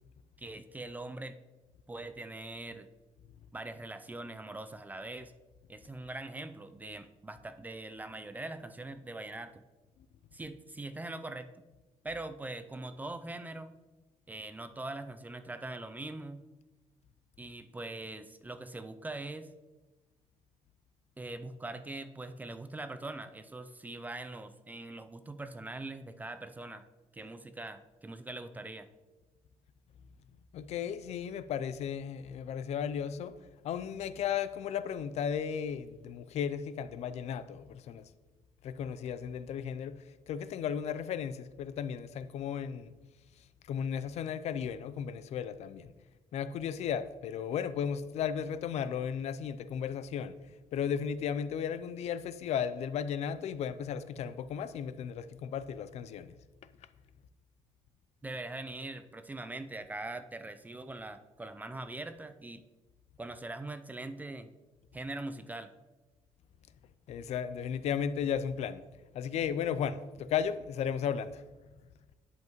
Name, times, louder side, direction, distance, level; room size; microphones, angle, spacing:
voice 1, 0.4-1.4 1.9-2.9 3.5-5.3 5.7-9.6 10.3-11.5 12.0-13.7 14.3-16.4 17.4-19.5 21.2-26.8 27.1-28.9 58.2-62.6 63.2-64.5 64.9-65.7, right 2 dB, 15° right, 0.4 m, -42 dB
voice 2, 30.5-33.3 33.6-38.0 38.6-39.9 40.3-42.9 43.7-45.9 46.3-50.4 50.7-56.3 67.1-68.8 69.1-71.4, left 8 dB, 65° left, 0.4 m, -35 dB
10.5 x 5.6 x 3.0 m
cardioid pair, 140°, 12 cm